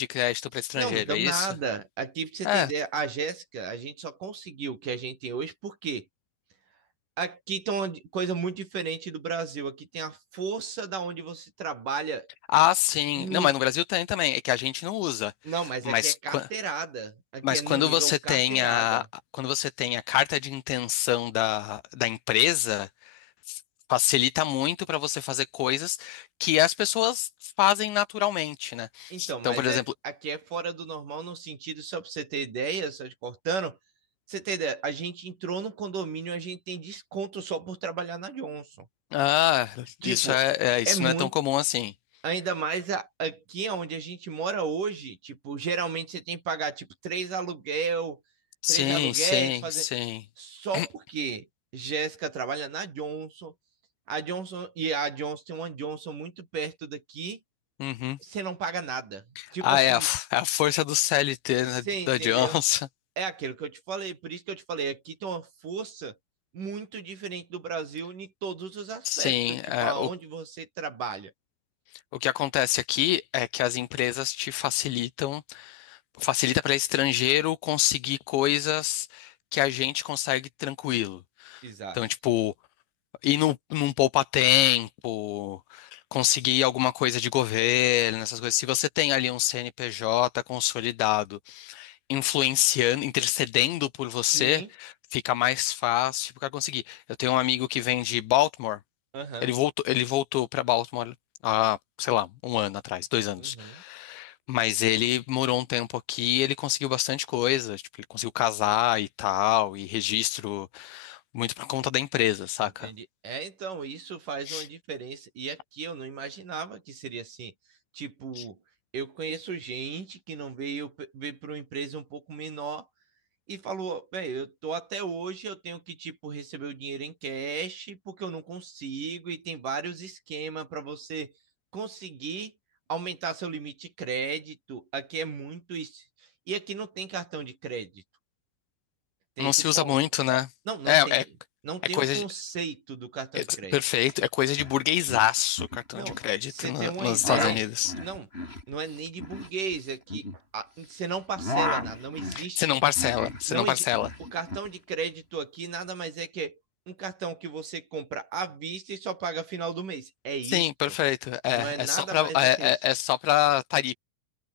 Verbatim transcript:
de crédito para Não, estrangeiro, é então isso? nada. Aqui pra você ter É. ideia, a Jéssica, a gente só conseguiu o que a gente tem hoje porque aqui tem uma di- coisa muito diferente do Brasil. Aqui tem a força da onde você trabalha. Ah, sim. Não, mas no Brasil tem também. É que a gente não usa. Não, mas aqui é Mas, qua- carteirada. Aqui mas é no quando nível você tem a, carteirada. quando você tem a carta de intenção da, da empresa, facilita muito para você fazer coisas que as pessoas fazem naturalmente, né? Então, Então, por mas é- exemplo, aqui é fora do normal no sentido, só pra você ter ideia, só te cortando, você ter ideia, a gente entrou no condomínio, a gente tem desconto só por trabalhar na Johnson. ah, isso Tipo, é, é- isso não é tão muito- comum assim. ainda mais a- aqui onde a gente mora hoje, tipo, geralmente você tem que pagar, tipo, três aluguel, três Sim, aluguéis, sim, fazer... sim. Só porque Jéssica trabalha na Johnson, a Johnson, e a Johnson tem uma Johnson muito perto daqui, Uhum. você não paga nada. Tipo Ah, é a, assim, f- é a força do C L T, né, você da entendeu? Johnson. É aquilo que eu te falei, por isso que eu te falei, aqui tem uma força muito diferente do Brasil em todos os aspectos, Sim, tipo, é, o, aonde você trabalha. o que acontece aqui é que as empresas te facilitam, facilita para estrangeiro conseguir coisas que a gente consegue tranquilo. Exato. Então, tipo, ir no, num poupa-tempo, conseguir alguma coisa de governo, essas coisas. Se você tem ali um C N P J consolidado, influenciando, intercedendo por você, Sim. fica mais fácil para conseguir. Eu tenho um amigo que vem de Baltimore, Aham. ele voltou, ele voltou para Baltimore há, sei lá, um ano atrás, dois anos. Uhum. Mas ele morou um tempo aqui e ele conseguiu bastante coisa. Tipo, ele conseguiu casar e tal, e registro muito por conta da empresa, saca? Entendi. É, então, isso faz uma diferença. E aqui eu não imaginava que seria assim. Tipo, eu conheço gente que não veio, pe- veio para uma empresa um pouco menor e falou, velho, eu tô até hoje, eu tenho que, tipo, receber o dinheiro em cash porque eu não consigo e tem vários esquemas para você conseguir aumentar seu limite de crédito. Aqui é muito isso. E aqui não tem cartão de crédito. Tem Não esse se usa ponto. muito, né? Não, não É, é, tem. Não é tem coisa o de. conceito do cartão é- de crédito. Perfeito, é coisa de burguesaço, cartão de Não, crédito você tem no- uma nos Estados ideia? Unidos. Não, não é nem de burguês, é que a- você não parcela nada, não existe. Você não parcela, você não Não exi- parcela. O cartão de crédito aqui nada mais é que um cartão que você compra à vista e só paga final do mês. É Sim, isso. perfeito. Não É, é é só nada pra, mais do que é, é, isso. é só pra tarifa.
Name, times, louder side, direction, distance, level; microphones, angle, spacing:
voice 1, 0.0-1.5 2.5-2.7 12.5-15.3 15.9-16.5 17.4-19.0 19.3-22.9 23.5-23.6 23.9-27.3 27.6-29.8 39.1-41.9 48.6-50.2 50.7-50.9 57.8-58.2 59.6-62.8 69.1-70.1 72.2-81.6 81.9-82.5 83.2-98.8 99.4-101.1 101.4-107.8 108.1-112.9 114.5-114.7 118.4-118.5 139.4-140.5 140.9-141.2 141.9-142.2 143.4-143.5 143.7-147.9 152.4-154.1 160.5-163.9, left 15 dB, 80° left, 3.4 m, -26 dB
voice 2, 0.7-6.0 7.2-12.3 13.2-13.5 15.4-19.0 29.1-33.8 34.3-38.9 40.0-40.4 40.9-41.3 42.2-48.2 48.7-49.8 50.4-51.5 51.7-53.5 54.1-57.4 58.2-59.2 59.5-60.1 61.7-62.5 63.2-66.2 66.5-69.4 69.8-71.3 81.6-82.0 94.3-94.7 99.1-99.5 103.4-103.8 112.6-117.5 117.9-118.6 118.9-122.9 123.5-131.3 131.7-132.5 132.9-136.0 136.5-138.0 139.4-140.0 140.7-141.2 141.6-143.7 145.9-146.2 146.5-147.6 148.0-148.3 148.7-150.2 150.5-152.8 153.5-153.8 154.3-156.6 156.9-160.7 161.5-162.7, right 5 dB, 45° right, 5.1 m, -34 dB
sound 1, 144.0-144.1 144.4-144.8 145.0-146.3 146.9-150.9 151.2-153.4 153.7-154.7, left 2 dB, 15° left, 4.1 m, -33 dB
omnidirectional pair, 5.2 m